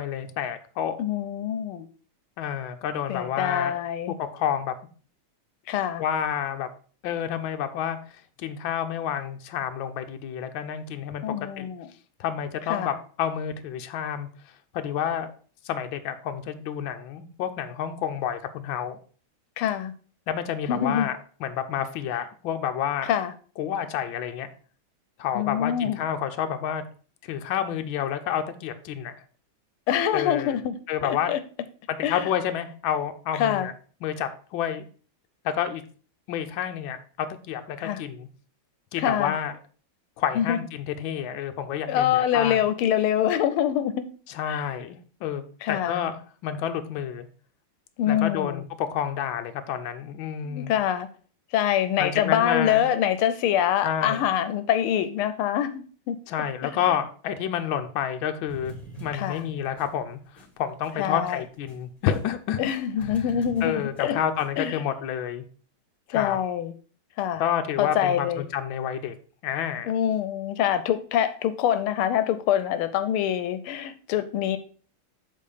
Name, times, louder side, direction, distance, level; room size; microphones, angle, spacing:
voice 1, 0.0-1.0 2.4-3.8 4.1-4.7 6.0-6.7 7.0-8.0 8.4-11.2 11.6-11.7 12.2-12.9 13.2-14.3 14.7-15.3 15.6-19.0 20.3-23.1 23.6-24.5 25.2-26.8 27.2-29.1 30.1-30.6 30.9-31.3 31.9-33.7 34.0-34.8 35.4-35.8 36.3-38.3 38.9-39.5 40.2-42.6 44.3-47.3 48.1-50.7 52.0-52.8 53.8-54.2 56.3-58.7 59.0-62.6 63.6-65.4 66.1-66.4 67.4-69.1 69.4-69.9, left 9 dB, 70° left, 1.4 m, -29 dB
voice 2, 1.0-1.9 3.1-4.1 5.7-6.0 11.2-11.9 12.7-13.0 19.6-19.9 20.7-21.1 23.0-23.3 25.3-26.0 29.9-30.8 31.0-31.4 32.0-32.3 33.3-33.7 37.8-38.0 39.0-39.3 40.3-40.6 41.9-44.0 44.5-44.6 45.6-46.0 48.0-48.6 50.4-51.1 51.5-56.2 56.6-56.7 59.1-59.4 61.0-61.4 62.6-64.2 64.6-64.8 66.1-66.7 67.2-67.4 67.8-68.4 69.9-74.6, left 10 dB, 90° left, 1.5 m, -25 dB
sound 1, 58.5-62.3 62.6-64.5, right 1 dB, 20° left, 2.5 m, -44 dB
7.4 x 4.0 x 5.0 m
omnidirectional pair, 2.3 m